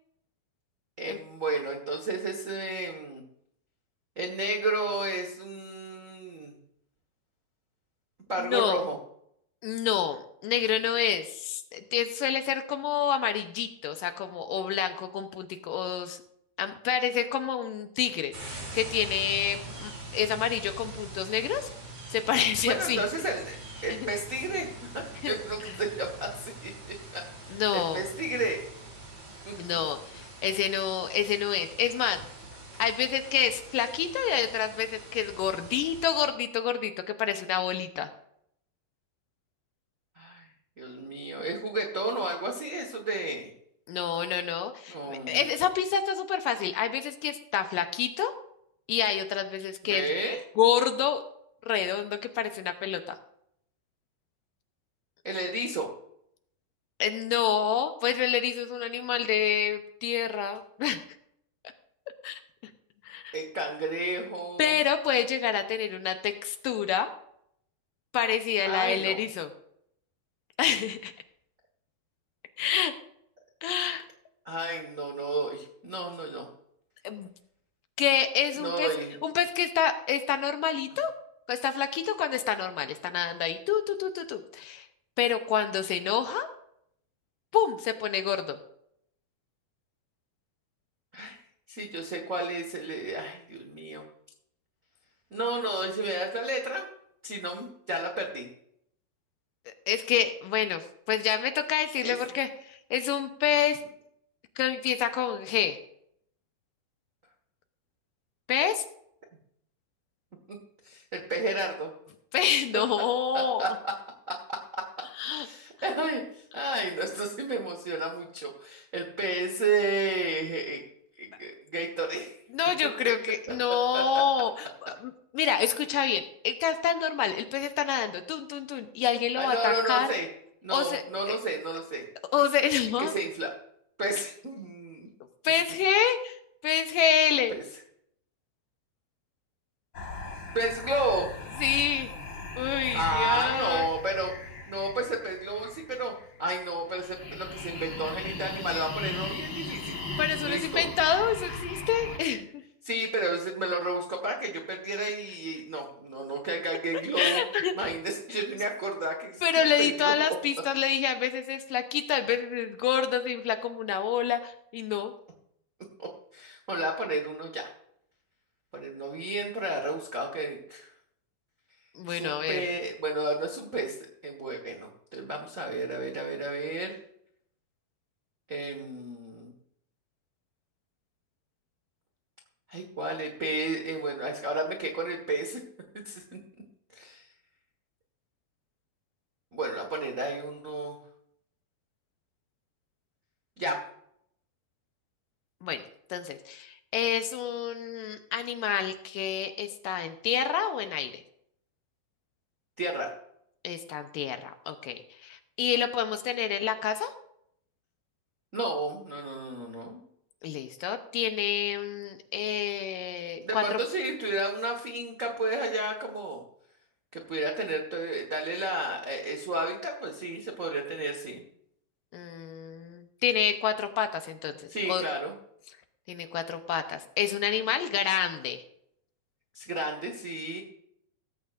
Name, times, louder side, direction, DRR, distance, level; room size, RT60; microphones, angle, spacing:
voice 1, 1.0-3.2 4.2-6.5 8.3-9.0 22.7-23.6 23.8-27.2 27.7-28.6 29.4-29.5 40.2-40.5 40.8-43.5 44.9-45.4 49.8-50.4 55.2-55.9 63.3-64.7 68.6-69.2 74.4-76.5 78.6-79.1 91.1-91.4 91.7-94.0 95.3-96.9 97.2-98.5 102.0-102.2 110.5-110.6 110.8-111.9 113.0-113.1 113.3-113.9 114.3-114.6 115.4-120.8 121.2-122.4 123.9-124.2 129.4-130.3 130.6-132.0 133.0-133.5 134.0-135.1 137.5-137.6 140.5-141.3 142.9-144.3 144.7-146.1 146.4-150.8 152.8-157.4 157.7-159.4 159.8-160.3 166.3-167.7 168.7-170.9 172.1-176.9 178.5-179.5 182.7-185.6 186.0-186.4 186.9-187.3 189.5-191.0 193.6-193.8 202.8-203.1 208.5-210.0 213.4-216.4 217.1-221.4 224.7-225.3 229.5-230.6, right 2 dB, 75° right, 1 dB, 0.7 m, -32 dB
voice 2, 8.4-8.8 9.6-16.2 16.6-21.7 22.1-23.0 23.9-24.1 25.2-25.4 25.7-25.8 27.5-28.0 29.6-32.2 32.8-38.1 43.9-48.3 48.9-50.1 50.6-51.2 51.7-53.1 57.0-61.0 62.2-62.4 63.1-63.3 64.6-67.1 68.1-69.5 70.6-71.1 72.6-72.9 73.6-74.1 77.0-77.3 78.0-78.9 79.2-81.1 81.5-84.9 85.2-86.5 87.5-88.6 99.7-103.8 104.6-105.8 108.5-108.8 112.3-113.7 115.2-115.5 122.5-124.7 125.0-130.1 130.7-131.4 132.3-133.1 135.4-136.4 136.6-137.5 141.6-142.1 142.6-143.9 150.2-152.5 157.2-157.9 159.4-165.1 172.0-172.6 195.6-195.8 196.1-201.2 203.6-207.1 210.4-213.8 222.1-225.0 226.1-228.6, left 9 dB, 75° left, 9 dB, 2.3 m, -28 dB
sound 1, 18.3-36.3, right 2 dB, 40° right, 6.2 m, -44 dB
sound 2, 139.9-152.2, left 3 dB, 45° left, 1.3 m, -38 dB
17.0 x 14.5 x 2.5 m, 0.71 s
omnidirectional pair, 4.3 m